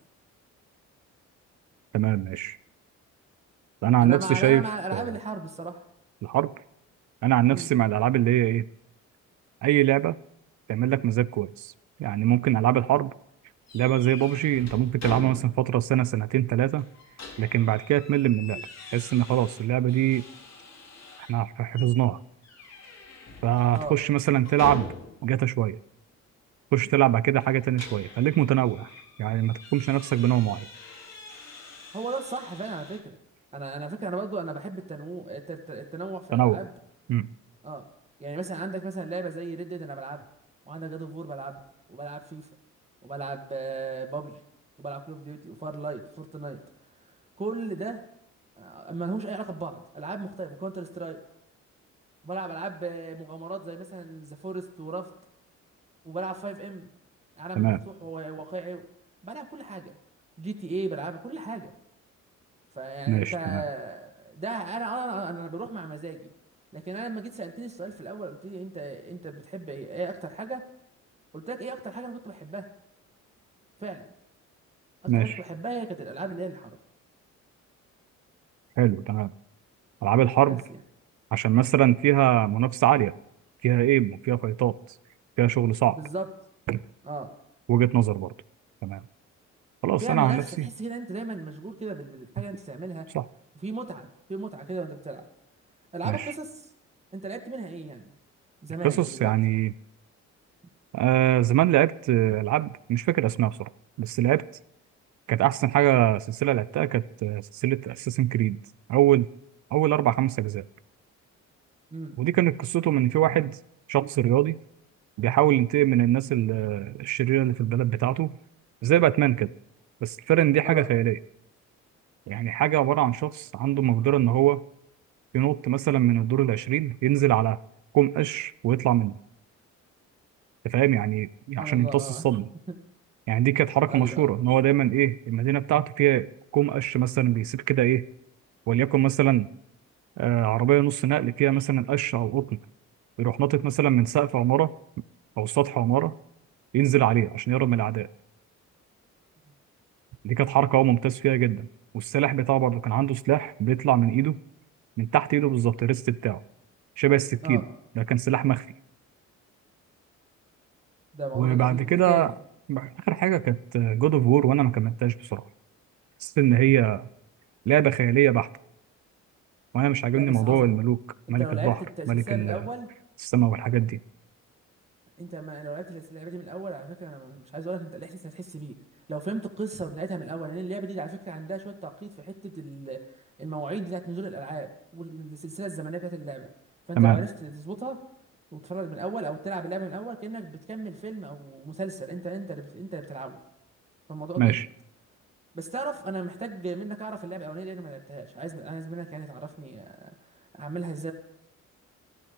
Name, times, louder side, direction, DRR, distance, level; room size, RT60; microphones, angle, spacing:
voice 1, 1.9-2.6 3.8-4.6 4.9-5.1 6.2-6.5 7.2-8.6 9.6-10.2 10.7-11.7 12.0-13.1 13.7-16.9 17.4-18.6 18.9-20.2 21.3-22.2 23.4-24.9 25.2-25.8 26.7-28.9 29.2-30.7 36.3-36.6 37.1-37.3 57.6-57.8 63.1-63.6 75.1-75.4 78.8-79.3 80.0-80.6 81.3-83.1 83.6-84.8 85.4-86.0 86.7-86.8 87.7-88.3 88.8-89.0 89.8-90.7 93.1-93.2 96.0-96.3 98.8-99.7 100.9-103.7 104.0-104.4 105.3-108.6 108.9-109.3 109.7-110.6 112.2-113.6 113.9-114.6 115.2-118.3 118.8-119.5 120.0-121.2 122.3-124.6 125.3-127.6 127.9-129.1 130.6-132.5 133.3-136.3 136.5-138.0 138.7-139.5 140.2-142.6 143.2-144.7 145.4-146.1 146.7-148.1 150.2-151.7 151.9-154.4 155.0-156.4 157.0-157.6 158.0-158.7 161.3-162.3 162.7-165.4 166.2-167.1 167.7-168.5 169.7-171.0 171.3-171.8 172.1-172.6 173.2-174.0 187.0-187.2 194.4-194.7, right 14 dB, 70° right, 18 dB, 0.6 m, -23 dB
voice 2, 4.0-5.8 7.5-7.7 23.7-24.0 31.9-33.2 33.5-36.7 37.6-37.8 38.2-40.2 40.7-41.6 41.9-42.5 43.0-44.4 44.8-46.6 47.4-48.0 48.6-51.2 52.2-55.1 56.0-56.9 57.4-58.8 59.2-60.0 60.4-61.7 62.8-66.2 66.7-70.6 71.3-72.7 73.8-74.1 75.0-76.8 80.5-80.6 85.9-86.3 87.0-87.3 90.0-93.1 93.6-95.2 95.9-96.7 97.1-98.1 98.6-99.3 111.9-112.2 120.6-120.9 131.6-132.3 132.7-132.8 133.9-134.3 157.4-157.7 161.1-162.4 170.1-170.8 171.4-172.9 175.2-178.8 179.1-186.5 186.9-188.0 188.5-193.4 194.1-194.6 195.5-201.1, right 3 dB, 20° right, 5 dB, 2.0 m, -35 dB
sound 1, 13.7-15.8 16.1-16.2 16.8-21.4 21.7-22.0 22.4-25.4 27.4-33.0, left 3 dB, 60° left, 4.0 m, -42 dB
14.0 x 13.5 x 5.4 m, 0.74 s
cardioid pair, 90°, 30 cm